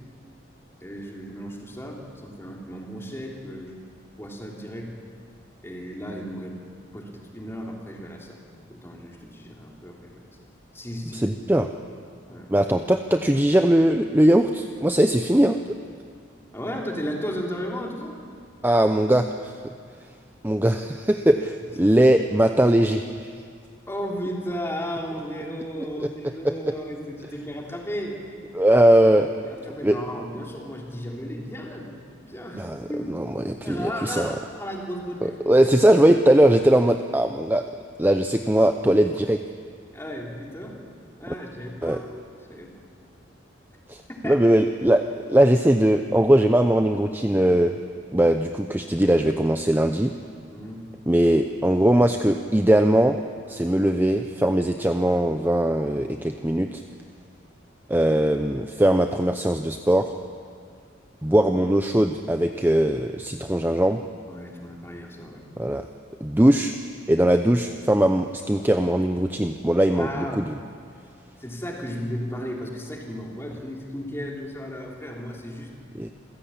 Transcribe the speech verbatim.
Et je mélange tout ça, ça me fait un, un bon shake, je bois ça direct. Et là, il me reste peut-être une heure après, je vais à la salle. Le temps juste de digérer un peu après, je vais à la salle. Si, si. C'est bien. Ouais. Mais attends, toi, toi tu digères le, le yaourt? Moi, ça y est, c'est fini. Hein. Ah ouais? Toi, t'es lactose intérieurement et tout? Ah, mon gars. Mon gars. Lait matin léger. Oh putain, mon vélo. Tu t'es fait rattraper. Euh. Mais... Non, bien sûr, moi, je digère le lait bien. bien. Ah, non, moi, il n'y a plus, ah, plus ça. Ouais, c'est ça, je voyais tout à l'heure, j'étais là en mode, ah mon gars, là je sais que moi, toilette direct. Ah ouais, putain. Ah, j'ai ouais. Non, mais là, là j'essaie de, en gros j'ai ma morning routine, euh, bah, du coup que je t'ai dit là, je vais commencer lundi. Mm-hmm. Mais en gros, moi ce que, idéalement, c'est me lever, faire mes étirements vingt et quelques minutes, euh, faire ma première séance de sport, boire mon eau chaude avec euh, citron gingembre. Voilà, douche, et dans la douche, faire ma skincare morning routine. Bon, là, il manque ah, beaucoup de... C'est de ça que je voulais te parler, parce que c'est ça qui manque. Ouais, skincare, tout ça, là, frère, moi, c'est juste... Yeah.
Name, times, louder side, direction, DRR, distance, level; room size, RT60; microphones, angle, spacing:
voice 1, 0.8-3.7 4.2-4.9 5.6-6.6 6.9-8.4 8.7-10.4 10.7-11.3 12.3-12.5 16.5-18.2 23.9-28.2 29.4-31.9 32.2-33.2 33.6-35.5 39.9-40.8 41.2-42.0 42.5-42.7 44.1-44.4 50.5-50.8 64.3-65.4 69.9-70.5 71.4-76.0, equal, 15° left, -1 dB, 3.2 m, -34 dB
voice 2, 11.1-11.7 12.5-15.6 18.6-19.5 20.4-23.1 26.0-26.1 26.4-26.7 28.5-29.3 29.8-30.0 32.6-32.8 33.1-34.3 35.5-37.7 38.0-39.4 41.8-42.0 43.9-47.7 48.1-50.1 51.1-53.2 53.5-56.8 57.9-60.1 61.2-64.0 65.6-65.9 66.2-66.7 67.1-70.5 76.0-76.1, right 1 dB, 10° right, 6 dB, 0.6 m, -20 dB
27.5 x 16.0 x 8.7 m, 2.2 s
head